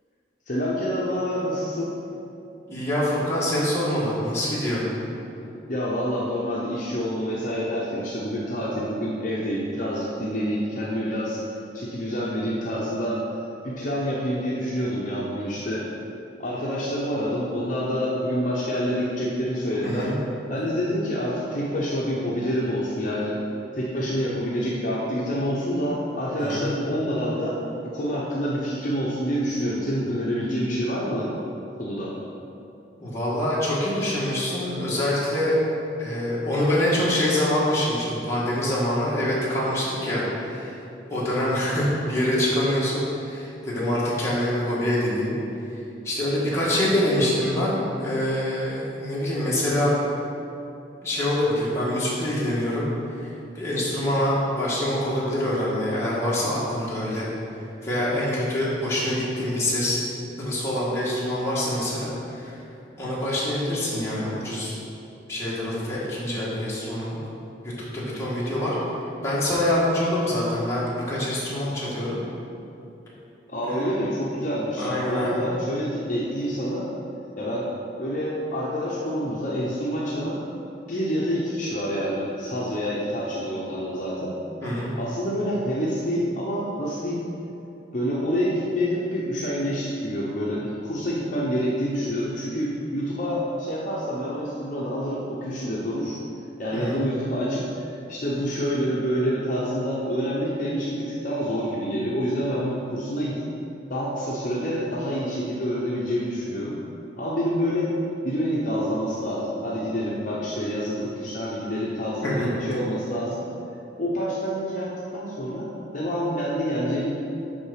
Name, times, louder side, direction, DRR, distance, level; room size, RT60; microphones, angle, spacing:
voice 1, 0.5-2.0 5.7-11.4 11.7-13.2 13.6-15.9 16.4-20.1 20.5-23.4 23.7-31.3 31.8-32.1 73.5-76.9 77.4-77.7 78.0-80.4 80.9-84.4 84.9-87.3 87.9-96.2 96.6-103.5 103.9-106.8 107.2-107.9 108.2-113.4 114.0-117.1, equal, 45° left, -6 dB, 0.8 m, -27 dB
voice 2, 2.7-4.8 19.8-20.2 26.3-26.6 33.0-35.6 36.0-40.8 41.1-45.3 46.0-49.9 51.0-52.8 53.1-53.3 53.6-57.3 57.8-60.0 60.4-62.6 63.0-64.7 65.3-67.2 67.6-68.8 69.2-72.2 73.6-73.9 74.8-75.4 84.6-84.9 96.7-97.0 112.2-112.8, left 1 dB, 15° left, -8 dB, 1.8 m, -25 dB
6.1 x 4.9 x 6.4 m, 2.9 s
head